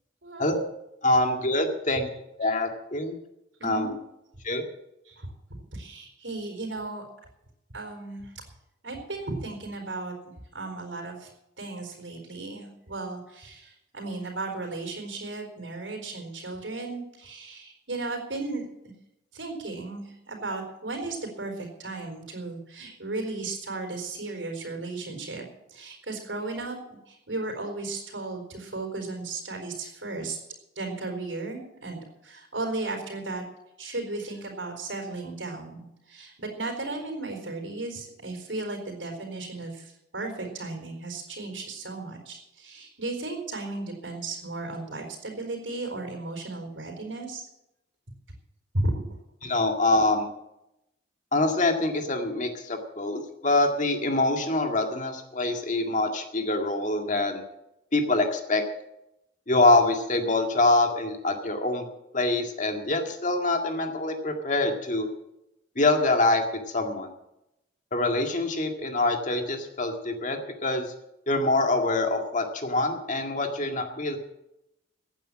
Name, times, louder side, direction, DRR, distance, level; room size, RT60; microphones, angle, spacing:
voice 1, 0.2-0.6 2.4-2.5 3.6-3.9 5.1-5.3 5.7-7.1 7.7-8.3 8.8-10.1 10.5-11.3 11.6-18.6 19.3-25.4 25.7-30.4 30.8-33.4 33.8-47.5 48.7-49.0, right 2 dB, 80° right, 2 dB, 4.2 m, -35 dB
voice 2, 1.0-2.1 2.4-3.2 3.6-3.9 4.4-4.6 49.4-50.3 51.3-57.4 57.9-58.6 59.5-61.8 62.1-65.1 65.8-67.1 67.9-70.9 71.3-74.2, left 2 dB, 40° left, 4 dB, 2.0 m, -25 dB
15.5 x 8.9 x 7.4 m, 0.87 s
head